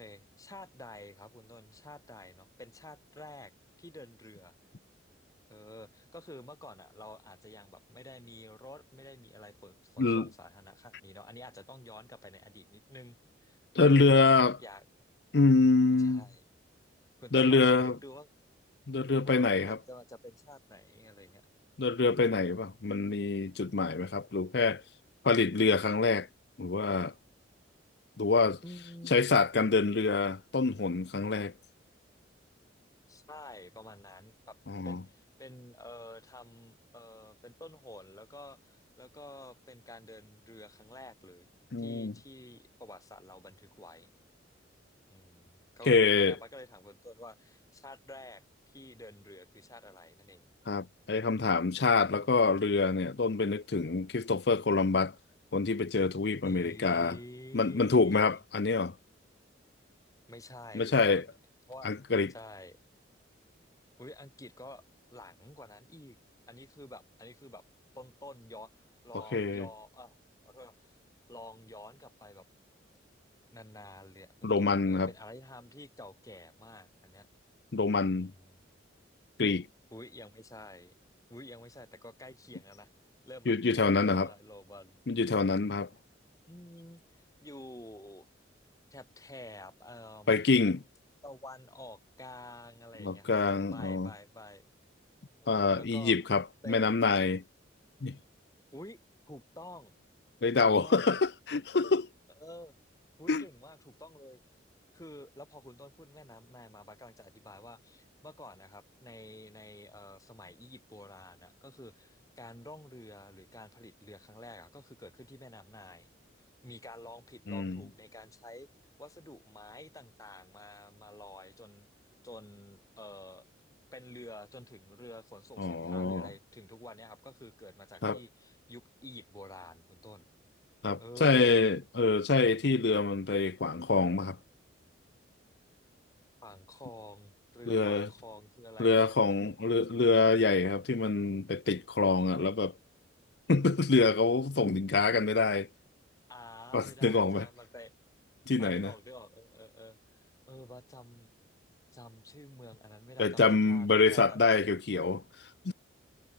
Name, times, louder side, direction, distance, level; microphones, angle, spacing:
voice 1, 0.0-3.5 3.8-4.5 5.5-14.3 14.6-14.8 16.0-16.4 17.2-18.3 19.2-21.4 28.6-29.2 33.1-34.6 34.8-41.5 41.8-44.1 45.1-50.5 56.4-58.4 60.3-61.3 61.7-61.9 62.3-62.8 64.0-64.8 65.1-66.2 66.5-67.6 67.9-70.2 70.5-70.9 71.3-72.4 73.5-77.3 78.1-78.6 79.9-80.9 81.3-82.9 83.3-85.0 86.5-88.2 88.9-90.8 91.2-94.6 95.4-96.1 96.6-97.0 98.7-99.0 99.3-99.9 100.6-101.0 102.4-102.7 103.2-104.4 104.9-116.1 116.6-118.7 119.0-121.9 122.2-123.4 123.9-130.3 131.0-131.6 136.4-139.0 146.3-147.9 148.6-151.3 151.9-154.4, left 1 dB, 15° left, 6.0 m, -50 dB
voice 2, 10.0-10.3 13.7-14.6 15.3-16.2 17.3-18.0 18.9-19.8 21.8-24.8 25.2-26.3 26.6-27.1 28.2-28.6 29.1-31.5 34.7-35.0 41.7-42.1 45.9-46.4 50.7-55.1 55.5-57.2 57.5-58.9 60.7-61.2 61.8-62.3 69.1-69.7 74.4-75.1 77.7-78.3 79.4-79.7 83.5-84.3 85.1-85.9 90.3-90.8 93.0-94.1 95.5-97.4 98.0-98.2 100.4-102.1 103.3-103.4 117.5-117.8 125.6-126.3 128.0-128.2 130.8-134.4 137.7-138.1 138.8-142.7 143.5-145.7 146.7-147.5 148.5-148.9 153.2-155.2 155.6-155.7, left 4 dB, 55° left, 0.6 m, -26 dB
head